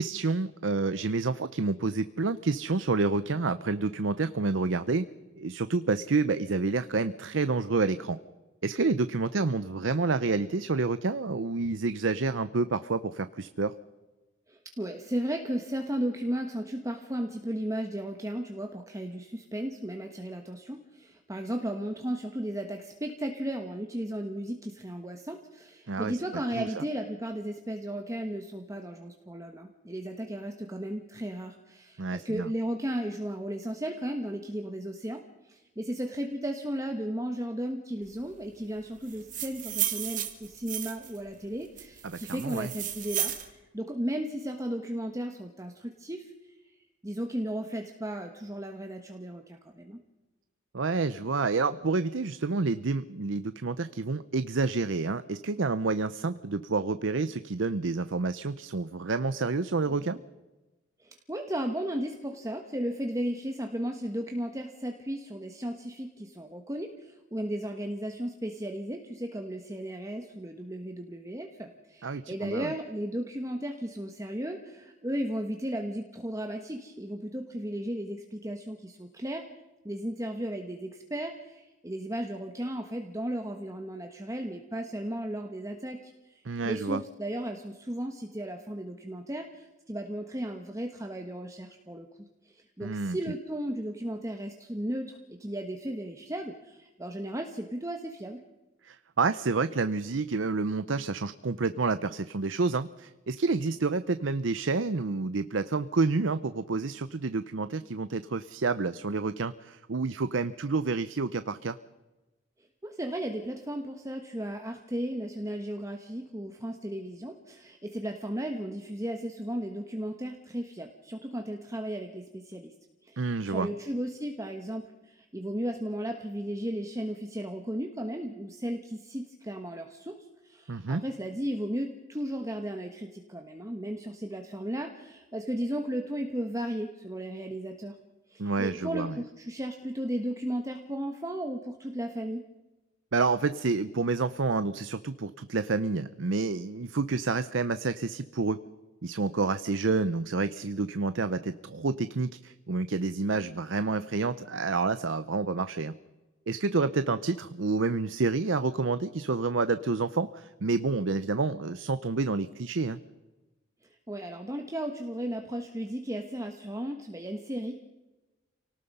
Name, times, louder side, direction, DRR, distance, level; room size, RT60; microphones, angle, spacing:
voice 1, 0.0-5.1 5.4-8.2 8.6-13.7 25.9-26.2 26.5-26.8 32.0-32.5 42.0-42.7 50.7-60.2 72.0-72.7 86.4-87.0 92.8-93.2 98.8-111.8 123.2-123.7 130.7-131.0 138.4-139.2 143.1-148.6 149.0-155.9 156.5-163.0, right 3 dB, 75° right, 13 dB, 0.7 m, -29 dB
voice 2, 14.5-46.7 47.0-50.0 61.0-79.4 79.8-92.1 92.4-98.4 112.8-122.7 123.0-130.2 130.4-137.9 138.3-142.4 163.8-167.7, right 1 dB, 15° right, 4 dB, 1.3 m, -35 dB
sound 1, 39.1-41.2 41.8-43.5, right 11 dB, 40° right, 2.4 m, -33 dB
28.5 x 18.5 x 5.5 m, 1.1 s
head